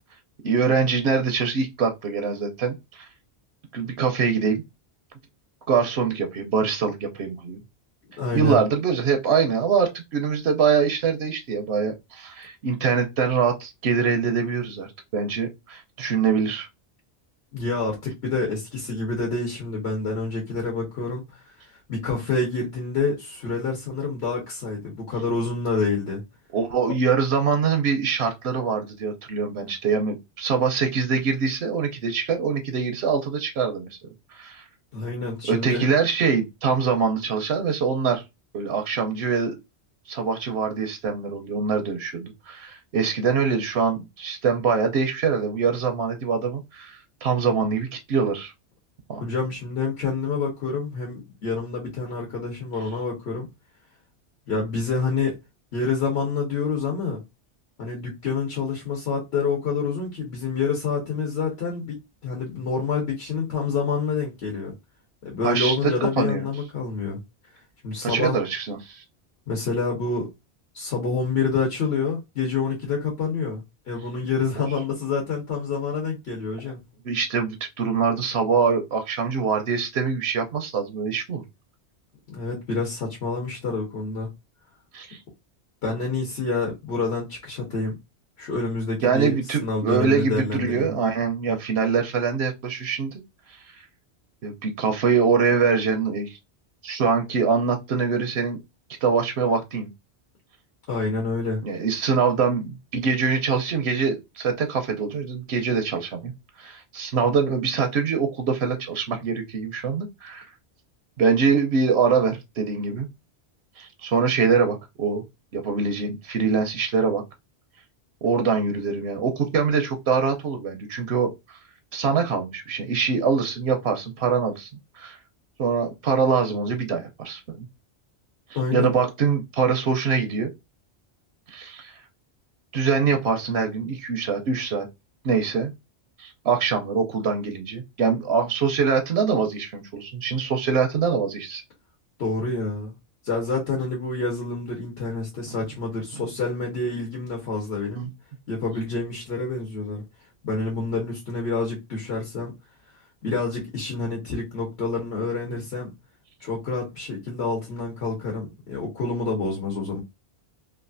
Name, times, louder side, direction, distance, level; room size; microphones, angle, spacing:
voice 1, 0.4-3.1 3.7-4.6 5.7-7.6 8.3-16.7 26.5-33.9 34.3-34.6 35.5-38.2 38.5-39.6 40.1-48.5 49.1-49.2 65.4-66.5 68.0-69.0 74.6-74.7 77.0-81.4 84.9-85.2 89.0-93.2 93.5-93.8 94.4-96.4 96.8-98.6 99.0-99.9 101.6-106.3 106.6-110.5 111.2-113.1 113.8-115.2 115.5-117.2 118.2-121.3 121.9-124.7 124.9-125.2 125.6-127.7 128.5-130.5 131.5-131.9 132.7-134.9 135.2-135.7 136.2-141.6 147.9-148.1, right 5 dB, 75° right, 0.9 m, -24 dB
voice 2, 8.2-8.6 17.5-26.2 34.9-35.8 49.2-53.5 54.5-55.4 55.7-57.2 57.8-62.0 62.2-64.7 65.2-67.2 67.8-68.4 69.5-70.3 70.7-76.8 82.3-84.3 85.8-88.0 88.4-90.9 100.9-101.6 128.5-128.9 142.2-142.9 143.2-148.1 148.5-150.0 150.4-152.5 153.2-155.9 156.4-160.0, left 4 dB, 70° left, 1.2 m, -27 dB
3.1 x 2.4 x 2.5 m
omnidirectional pair, 1.1 m